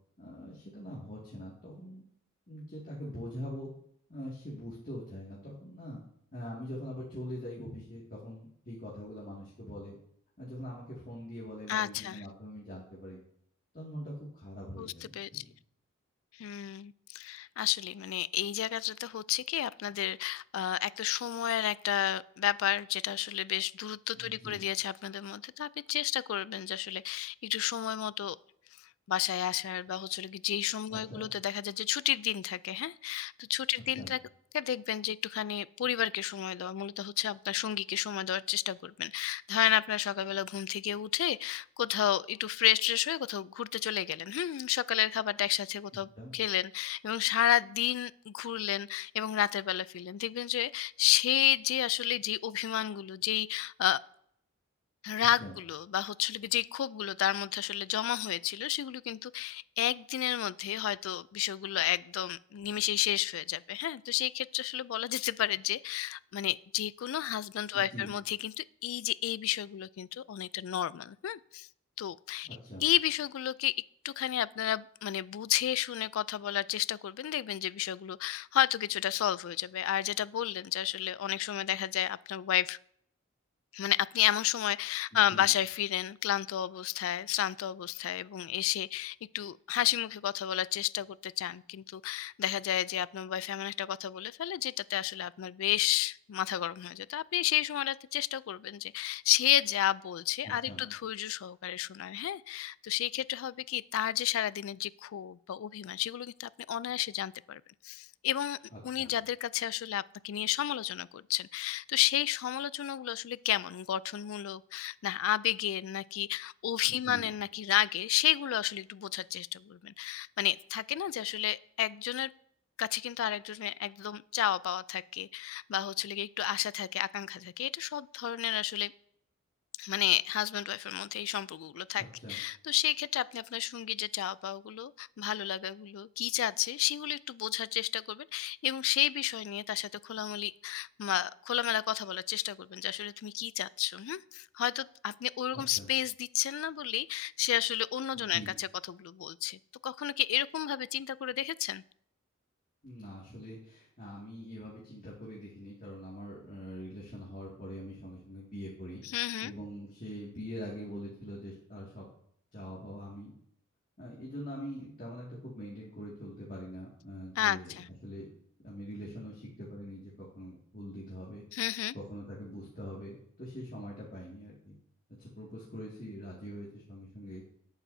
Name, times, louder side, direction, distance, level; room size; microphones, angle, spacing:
voice 1, 0.2-2.0 2.5-3.7 4.1-6.0 6.3-10.0 10.4-13.2 13.7-15.5 24.1-24.6 30.9-31.3 34.0-34.1 46.2-46.3 55.4-55.6 67.7-68.1 72.4-72.9 85.1-85.5 100.4-100.8 108.7-109.1 116.8-117.2 132.0-132.4 145.5-145.9 148.1-148.5 152.8-159.0 159.4-162.1 162.5-163.3 164.0-168.2 168.6-171.5 171.9-174.8 175.2-177.4, equal, 40° left, 2.1 m, -43 dB
voice 2, 11.7-12.2 14.8-15.4 16.4-28.4 29.1-34.2 34.5-54.0 55.0-71.7 72.0-72.5 72.8-82.8 83.7-108.6 108.8-122.3 122.8-128.9 129.8-132.0 132.3-151.8 159.0-159.5 167.4-167.9 171.5-171.9, left 12 dB, 75° left, 0.3 m, -31 dB
17.0 x 8.9 x 2.7 m
head